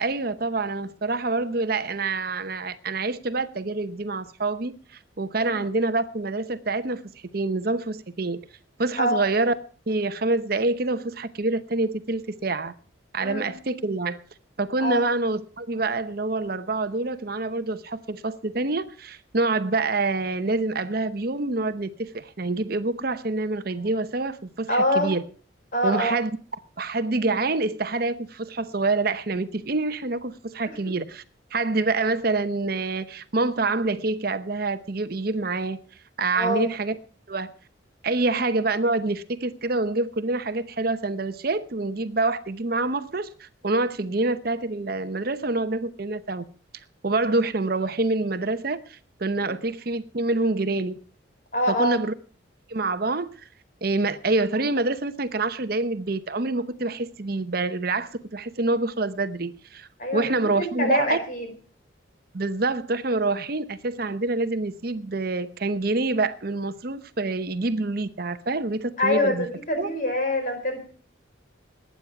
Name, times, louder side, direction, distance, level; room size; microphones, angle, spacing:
voice 1, 0.0-7.0 7.3-8.4 8.8-9.5 9.9-12.7 13.1-14.2 14.6-25.2 25.8-26.3 26.8-31.2 31.5-35.8 36.2-37.0 37.3-37.5 38.0-46.4 47.0-51.0 51.7-52.1 52.7-53.5 53.8-61.2 62.3-69.5 69.8-69.9, right 3 dB, 50° right, 0.8 m, -26 dB
voice 2, 24.7-25.1 25.7-26.2 30.7-30.8 36.3-36.6 38.2-38.4 51.5-52.0 60.0-61.5 69.0-70.8, left 1 dB, 40° left, 4.4 m, -25 dB
19.5 x 9.4 x 5.9 m
head